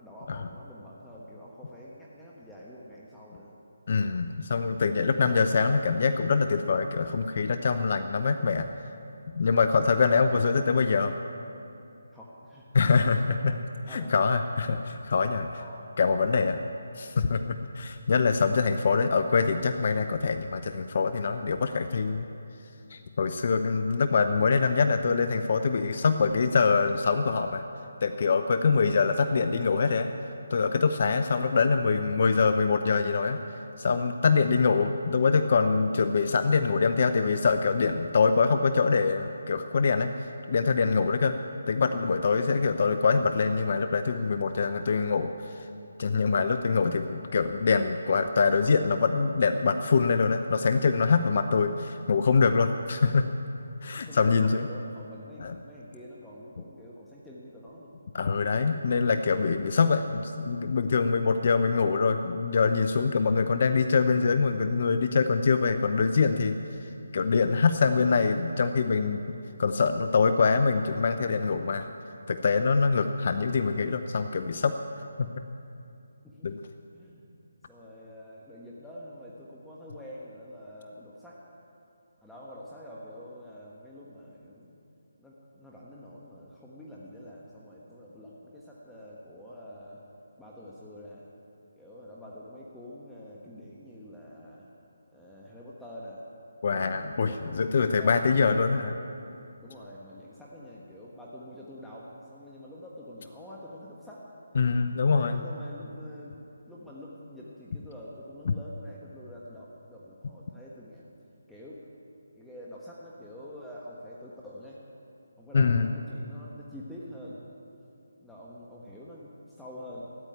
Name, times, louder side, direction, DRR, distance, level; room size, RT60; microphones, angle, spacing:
voice 1, 0.0-3.6 12.1-12.7 13.8-14.1 15.6-15.9 16.4-16.5 35.9-36.1 54.1-58.1 76.2-76.5 76.9-77.3 77.7-81.4 82.2-84.8 85.2-90.0 90.4-91.3 91.8-94.7 95.1-96.2 97.2-98.6 99.6-104.2 105.0-106.4 106.7-111.1 111.5-111.8 112.3-114.8 115.4-117.4 118.2-119.3 119.6-120.2, left 1 dB, 5° left, -7 dB, 1.3 m, -46 dB
voice 2, 3.9-8.7 9.3-11.1 12.7-13.6 13.9-15.6 16.0-16.6 17.0-22.2 22.9-27.6 28.0-30.1 30.5-40.1 40.5-41.4 41.7-45.7 46.0-53.2 53.8-54.7 55.4-55.5 58.1-66.6 67.1-71.9 72.3-74.7 75.2-75.3 76.4-76.6 96.6-99.0 104.6-105.4 108.5-108.6 115.5-115.9, left 5 dB, 50° left, 8 dB, 0.6 m, -24 dB
14.0 x 9.6 x 9.5 m, 2.7 s
figure-of-eight pair, 155°, 0 cm